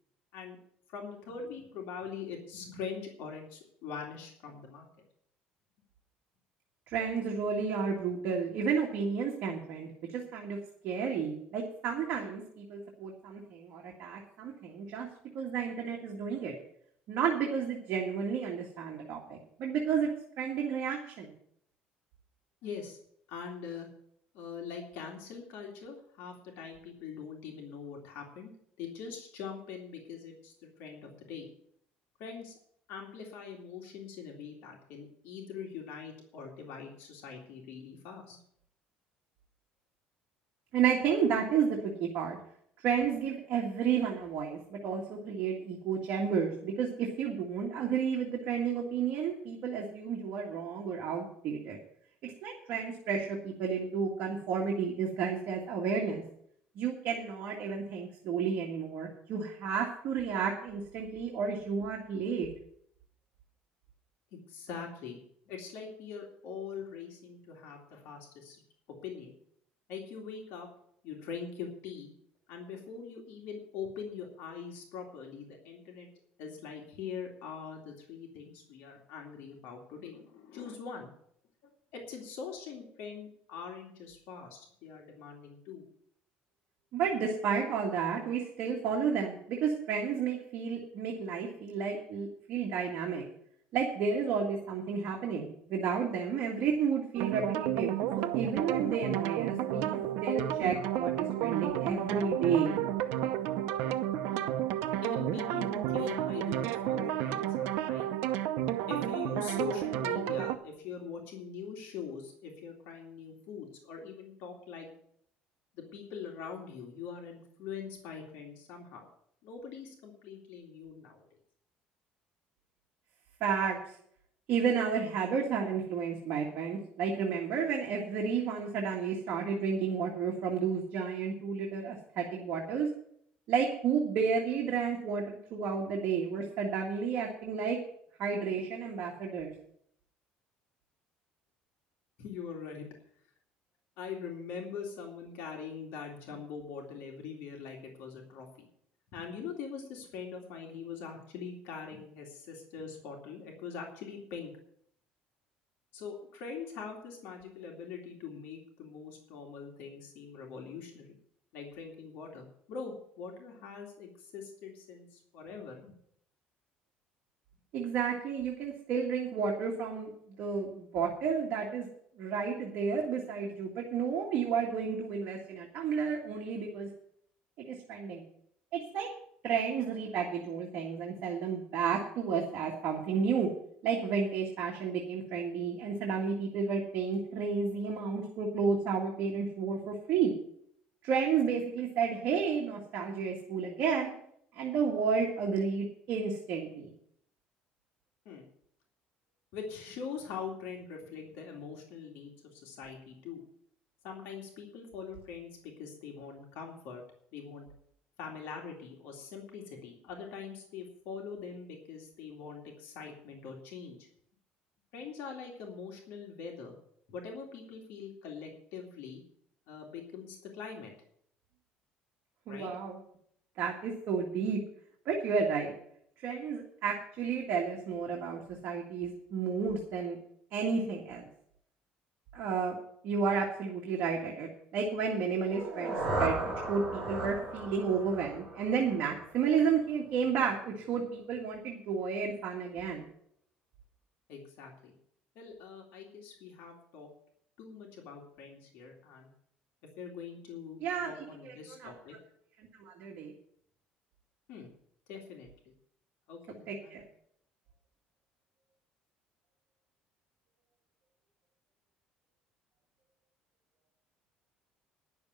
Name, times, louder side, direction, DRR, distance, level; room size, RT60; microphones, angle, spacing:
voice 1, 0.9-4.9 22.6-23.0 23.3-23.9 24.3-28.5 28.8-31.5 32.2-32.5 32.9-38.4 64.3-65.2 65.5-68.6 69.0-69.3 69.9-70.7 71.0-72.1 72.5-76.1 76.4-81.1 81.9-85.9 104.3-104.5 105.0-108.1 108.9-114.9 115.7-119.0 119.4-121.3 142.2-142.9 144.0-148.7 149.1-154.5 155.9-161.2 161.5-165.9 198.2-198.5 199.5-203.4 204.0-207.0 207.3-207.7 208.2-214.1 214.9-216.8 217.1-219.2 219.7-220.9 222.5-222.7 244.3-244.9 245.4-247.1 247.6-249.3 250.0-252.2 254.5-254.7 255.1-255.7 256.3-257.1, left 6 dB, 75° left, 1 dB, 2.4 m, -43 dB
voice 2, 6.9-10.6 10.8-15.1 15.3-16.5 17.1-20.1 20.4-21.3 40.7-42.4 42.8-51.8 52.2-56.2 56.8-62.5 86.9-93.2 93.7-97.9 98.3-102.7 123.4-123.9 124.5-132.9 133.5-137.8 138.2-139.5 167.7-171.9 172.2-176.9 177.7-178.2 178.7-179.1 179.4-183.5 183.8-190.3 191.0-194.1 194.5-196.9 222.5-223.0 223.6-224.6 225.1-225.7 226.2-230.2 230.5-231.3 232.3-232.8 233.0-243.1 250.8-251.1 251.4-251.5 251.8-251.9 252.8-253.3 256.7-257.0, right 6 dB, 55° right, 0 dB, 1.9 m, -32 dB
sound 1, 97.2-110.6, right 12 dB, 80° right, 0.8 m, -32 dB
sound 2, 235.4-239.4, right 2 dB, 15° right, 3.5 m, -36 dB
10.5 x 6.9 x 9.2 m, 0.68 s
cardioid pair, 165°, 4 cm